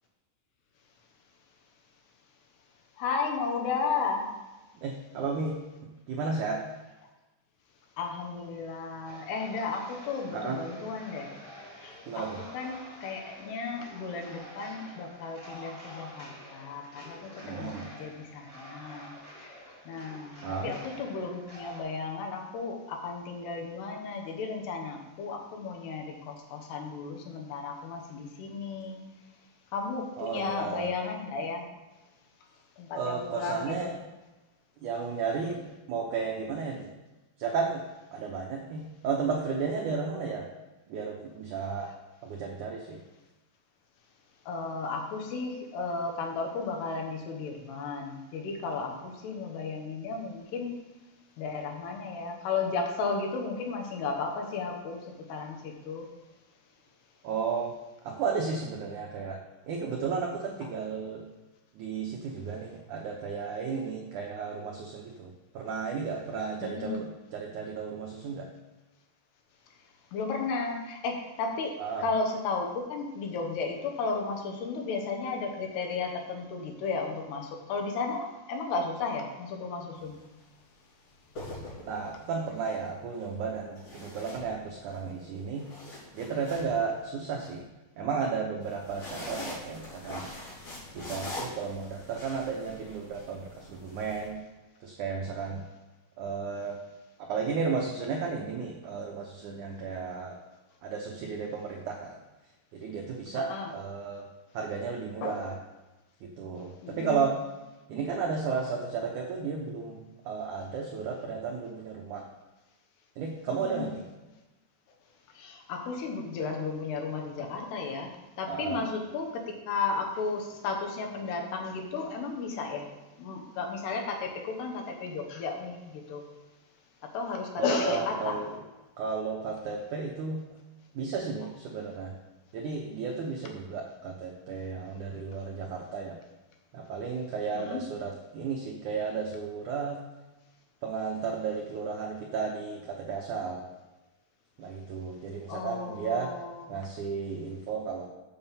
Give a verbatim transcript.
Hai Mauda, Eh, halo Mi. Gimana sehat? Alhamdulillah. Eh dah, aku tuh Ah, butuh ah. bantuan deh. Gimana tuh? Aku kan kayaknya bulan depan bakal pindah ke Jakarta karena aku ketemu Mm-mm. kerja di sana. Nah, tapi Ah, aku tuh belum punya bayangan aku akan tinggal di mana. Jadi rencanaku aku mau nyari kos-kosan dulu sementara aku masih di sini. Kamu oh punya iya. bayangan nggak ya tempat Eh, yang murah gitu? kosannya yang nyari mau kayak yang gimana ya? Saya kan ada banyak nih. Oh, tempat kerjanya daerah mana ya? Biar bisa aku cari-cari sih. Eee, aku sih, eee, kantorku bakalan di Sudirman. Jadi kalau aku sih ngebayanginnya mungkin daerah mana ya, kalau Jaksel gitu mungkin masih nggak apa-apa sih aku seputaran situ. Oh, aku ada sih sebenarnya kayak ini kebetulan aku kan tinggal di situ juga nih. Ada kayak ini kayak rumah susun gitu. Pernah ini nggak pernah cari-cari Mhm, cari-cari tahu rumah susun nggak? belum pernah. Eh, tapi Ah, kalau setauku kan di Jogja itu kalau rumah susun tuh biasanya ada kriteria tertentu gitu ya untuk masuk. Kalau di sana emang nggak susah ya masuk rumah susun? Nah, aku kan pernah ya, aku nyoba dan kebetulan kan ya aku sekarang di sini, dia ternyata nggak susah sih. Emang ada beberapa syarat kayak misalkan kita itu kalau mau daftar kan ada nyiapin beberapa berkas dokumen, terus kayak misalkan eh, apalagi nih rumah susunnya kan ini nih eh, rumah susun yang kayak ada subsidi dari pemerintah kan, jadi dia tuh bisa Heeh. eh, harganya lebih murah gitu. Tapi kalau Mhm. ini kan ada salah satu syaratnya tuh dia belum eh, ada surat pernyataan belum punya rumah. Ini kamu ada nggak nih? Mhm. Aku sih belum jelas belum punya rumah di Jakarta ya. Tapi Ah, maksudku ketika aku statusnya pendatang gitu, emang bisa ya? Hmm, nggak misalnya K T P ku kan K T P Jogja nih gitu. Atau harus oh K T P eh, Jakarta? kalau kalau K T P itu bisa sih nih sebenarnya. Jadi dia tuh bisa juga K T P yang dari luar Jakarta ya. Nah paling kayak ada Mm-mm. surat ini sih kayak ada surat pengantar dari kelurahan kita di K T P asal. Nah itu jadi misalkan dia Oh. ngasih info kalau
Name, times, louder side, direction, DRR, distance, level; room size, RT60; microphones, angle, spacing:
voice 1, 3.0-4.3 8.0-11.3 11.8-19.1 19.4-19.5 19.9-29.0 29.7-31.7 32.8-33.9 44.5-50.8 51.4-55.0 55.3-56.1 66.6-67.0 70.1-80.2 103.3-103.7 105.2-105.5 106.6-107.2 113.6-113.9 115.3-122.9 123.2-126.3 127.1-128.4 137.6-137.8 145.5-146.5, left 4 dB, 75° left, 2 dB, 3.2 m, -34 dB
voice 2, 4.8-5.6 6.1-6.6 10.3-10.6 12.1-12.4 17.4-17.9 20.4-20.7 30.2-30.9 32.9-34.0 34.8-36.9 37.4-37.8 38.1-40.5 40.9-41.9 42.2-43.0 57.2-57.7 58.0-59.4 59.6-61.2 61.7-68.5 71.8-72.1 81.8-85.7 86.1-87.6 88.0-90.2 90.9-94.4 94.8-95.6 96.2-96.8 97.2-100.4 100.8-102.2 102.7-104.3 104.5-105.5 106.2-107.3 107.9-112.2 113.2-114.0 118.5-118.8 127.6-128.6 129.0-130.4 130.9-132.1 132.5-136.2 136.7-140.0 140.8-143.7 144.6-146.3 146.7-148.1, right 5 dB, 90° right, 0 dB, 1.7 m, -33 dB
sound 1, 9.0-21.8, equal, 10° left, 1.7 m, -48 dB
sound 2, 79.9-80.2 81.1-82.3 83.8-85.0 85.4-87.5 88.6-94.3, left 1 dB, 45° left, 4.8 m, -43 dB
7.7 x 5.4 x 7.2 m, 1.1 s
omnidirectional pair, 4.8 m